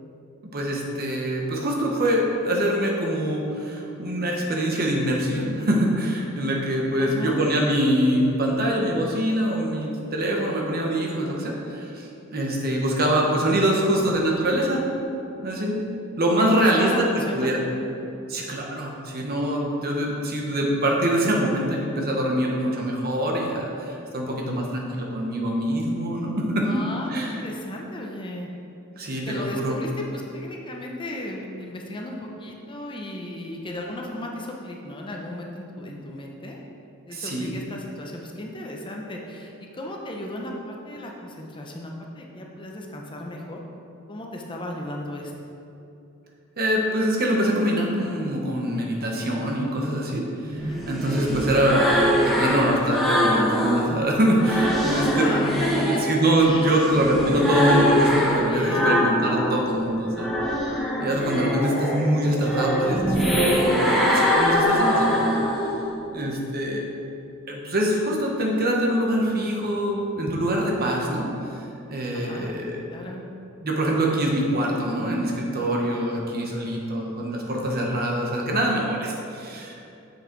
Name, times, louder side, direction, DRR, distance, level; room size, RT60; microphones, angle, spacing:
voice 1, 0.5-14.9 15.4-15.8 16.2-17.1 17.3-17.6 18.3-27.4 29.0-29.7 37.1-37.5 46.6-50.6 50.9-55.3 55.5-60.3 61.0-65.4 66.1-66.9 67.5-71.3 71.9-72.8 73.6-79.9, right 1 dB, 45° right, -1 dB, 1.2 m, -24 dB
voice 2, 7.0-7.4 16.2-17.6 26.6-28.5 29.3-36.6 37.1-43.6 44.1-45.3 50.6-50.9 54.8-56.0 56.4-56.9 58.2-59.0 72.1-72.5 72.9-73.2, left 1 dB, 25° left, 0 dB, 0.8 m, -35 dB
sound 1, 50.4-53.9 54.2-59.6 60.0-65.9, equal, ahead, 1.5 m, -23 dB
7.2 x 6.4 x 4.5 m, 2.8 s
head